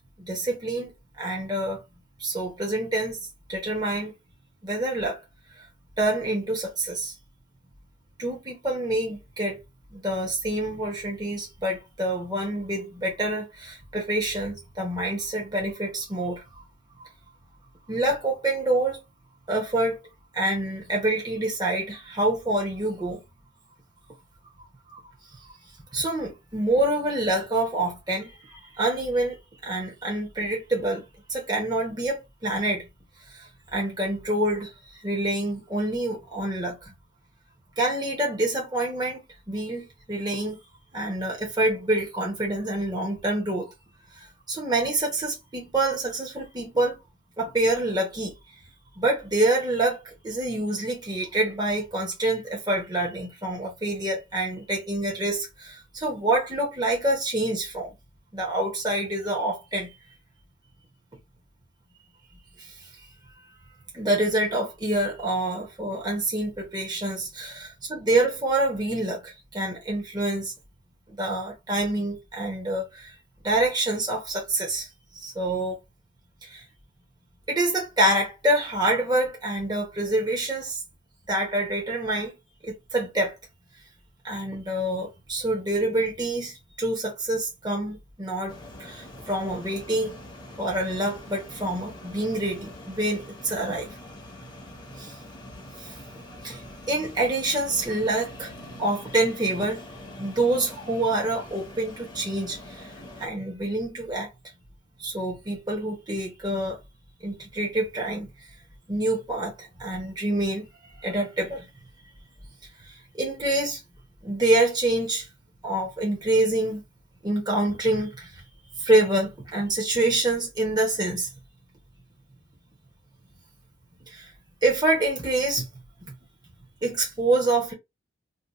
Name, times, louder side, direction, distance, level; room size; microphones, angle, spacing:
voice 1, 0.2-0.9 1.2-1.8 2.2-3.2 3.5-4.1 4.6-5.2 6.0-7.1 8.2-9.6 9.9-16.4 17.0-17.1 17.9-19.0 19.5-20.0 20.3-23.2 24.9-25.0 25.9-29.4 29.6-32.9 33.3-34.7 35.0-36.9 37.8-39.2 39.5-40.6 40.9-43.7 44.2-46.9 47.4-48.3 49.0-57.9 58.3-60.0 62.6-63.1 63.9-70.5 71.1-73.1 73.4-74.9 75.1-75.8 76.4-76.6 77.5-80.8 81.3-82.3 82.6-83.3 84.2-88.5 88.8-90.2 90.6-94.0 95.0-95.2 95.8-96.0 96.4-98.5 98.8-99.8 100.2-102.9 103.2-104.3 105.0-106.8 107.2-108.3 108.9-110.6 111.0-111.7 112.8-113.8 114.2-115.3 115.6-116.8 117.2-118.4 118.8-121.3 124.1-124.3 124.6-125.7 126.8-127.7, right 1 dB, 20° right, 1.0 m, -26 dB
sound 1, 88.5-103.3, left 1 dB, 25° left, 0.9 m, -44 dB
2.8 x 2.4 x 3.6 m
head